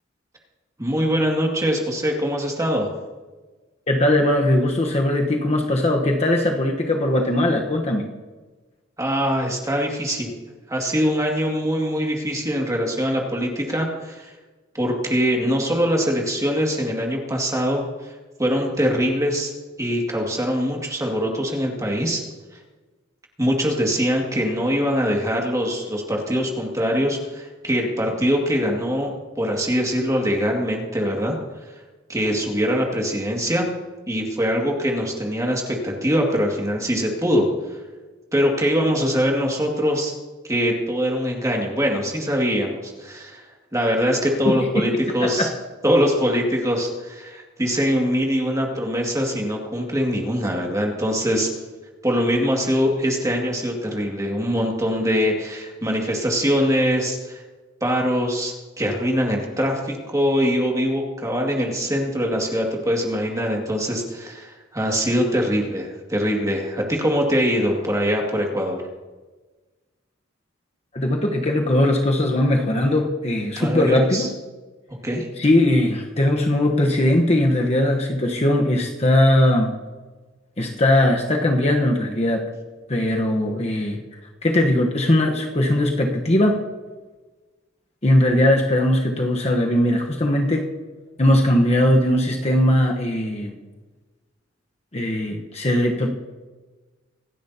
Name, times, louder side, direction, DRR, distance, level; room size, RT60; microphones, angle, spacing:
voice 1, 0.8-2.9 9.0-10.3 10.7-14.3 14.7-18.1 18.4-19.5 19.8-22.2 23.4-31.4 32.1-33.7 34.1-37.8 38.3-40.2 40.5-43.4 43.7-45.5 45.8-51.5 52.0-57.4 57.8-68.8 73.6-74.3 75.0-75.3, equal, 15° right, 0 dB, 2.1 m, -23 dB
voice 2, 3.9-8.1 44.4-44.9 45.2-45.5 70.9-74.3 75.4-79.8 80.6-82.5 82.9-84.0 84.4-86.6 88.0-90.7 91.2-93.6 94.9-96.1, left 1 dB, 30° left, 2 dB, 1.1 m, -19 dB
26.0 x 10.0 x 2.8 m, 1.3 s
head